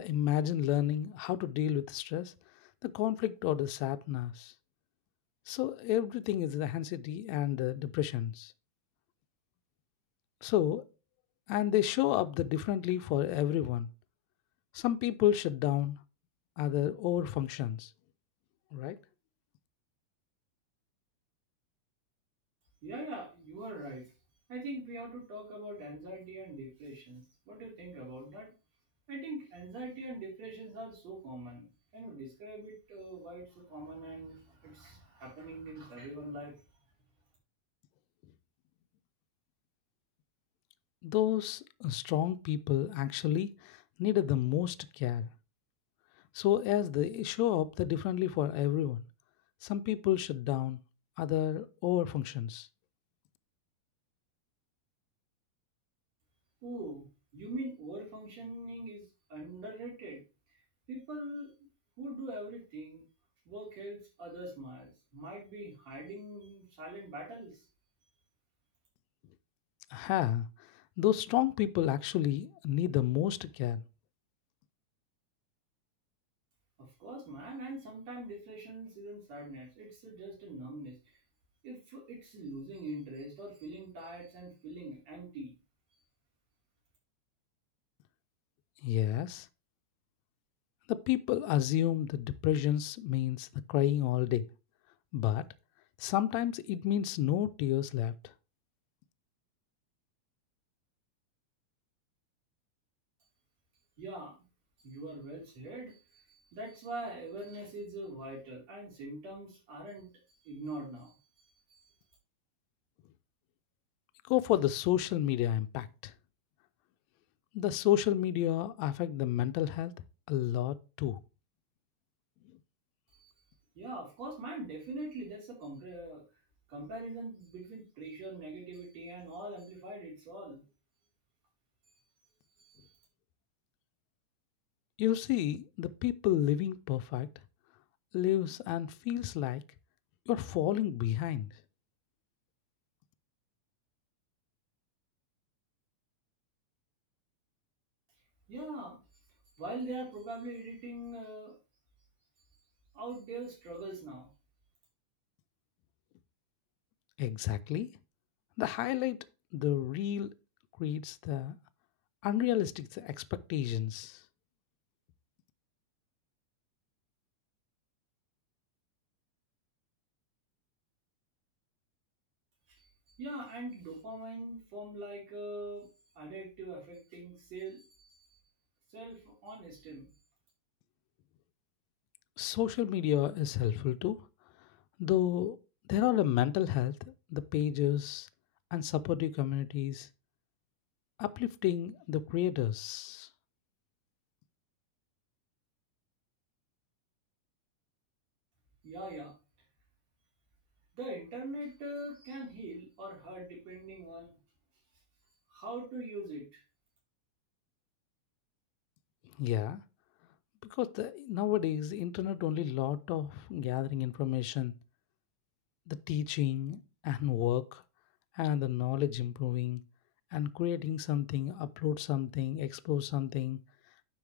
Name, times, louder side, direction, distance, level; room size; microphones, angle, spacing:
voice 1, 0.0-2.3 2.8-4.5 5.5-8.5 10.4-10.8 11.5-13.9 14.7-16.0 16.6-17.9 18.7-19.0 41.0-45.3 46.4-49.1 49.6-50.8 51.2-52.7 69.9-70.5 71.0-73.8 88.8-89.5 90.9-94.4 95.1-95.4 96.0-98.1 114.3-116.1 117.5-119.9 120.3-121.2 135.0-137.3 138.1-139.6 140.3-141.5 157.2-157.9 158.6-159.2 159.5-160.3 160.8-161.6 162.2-164.2 182.4-184.2 185.0-185.6 185.9-188.3 188.7-190.1 191.2-193.3 209.4-209.8 210.8-214.7 215.9-217.8 218.4-219.8 220.3-223.6, left 12 dB, 80° left, 1.7 m, -31 dB
voice 2, 22.8-24.0 24.5-28.5 29.1-36.5 56.6-57.1 57.3-60.2 60.5-60.6 60.9-61.5 62.0-63.0 63.5-67.7 76.8-81.2 81.6-85.5 104.0-104.3 104.8-111.9 123.1-123.3 123.8-126.2 126.7-130.6 132.6-133.0 148.5-149.0 149.5-151.6 152.9-154.3 172.7-175.9 176.2-178.4 178.9-180.1 198.8-199.3 200.9-204.4 205.5-206.6, right 1 dB, 55° right, 5.3 m, -43 dB
10.5 x 6.4 x 3.3 m
omnidirectional pair, 3.5 m